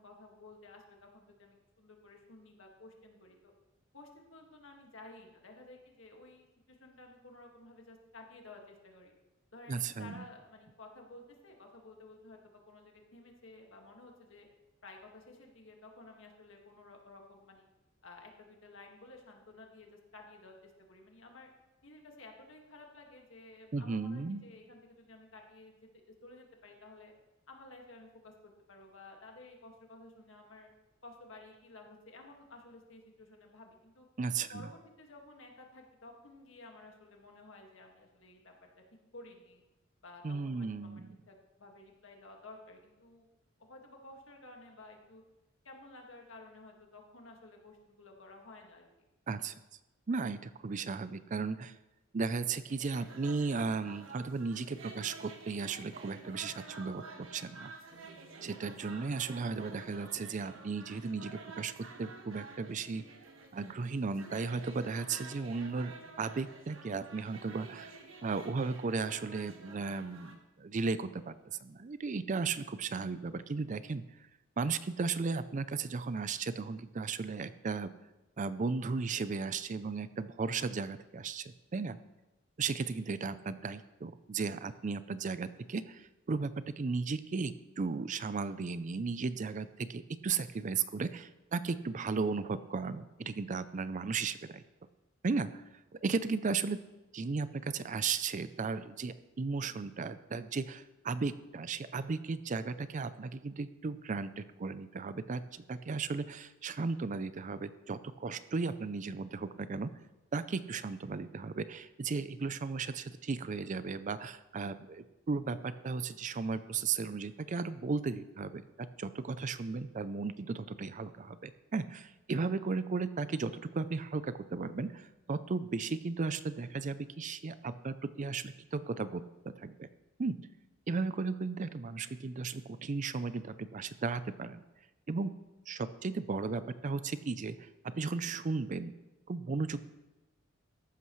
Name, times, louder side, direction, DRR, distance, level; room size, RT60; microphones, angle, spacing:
voice 1, 0.0-3.5 3.9-9.1 9.5-14.5 14.8-17.7 18.0-21.5 21.8-27.1 27.5-30.7 31.0-34.1 34.5-38.7 39.1-39.6 40.0-43.3 43.6-45.2 45.6-48.9, left 2 dB, 70° left, 2 dB, 1.9 m, -54 dB
voice 2, 9.7-10.2 23.7-24.4 34.2-34.7 40.2-41.2 49.3-49.6 50.1-51.8 52.1-57.0 57.3-57.7 58.4-61.7 62.0-63.0 63.5-74.0 74.6-77.9 78.4-82.0 82.6-94.6 95.2-95.6 96.0-96.8 97.1-109.9 110.3-129.2 129.6-129.9 130.2-130.4 130.9-134.6 135.1-135.3 135.7-138.9 139.3-139.8, right 4 dB, 40° right, 14 dB, 0.4 m, -35 dB
sound 1, 52.7-70.4, right 3 dB, 75° right, 1.4 m, -50 dB
14.0 x 11.5 x 3.2 m, 1.0 s
head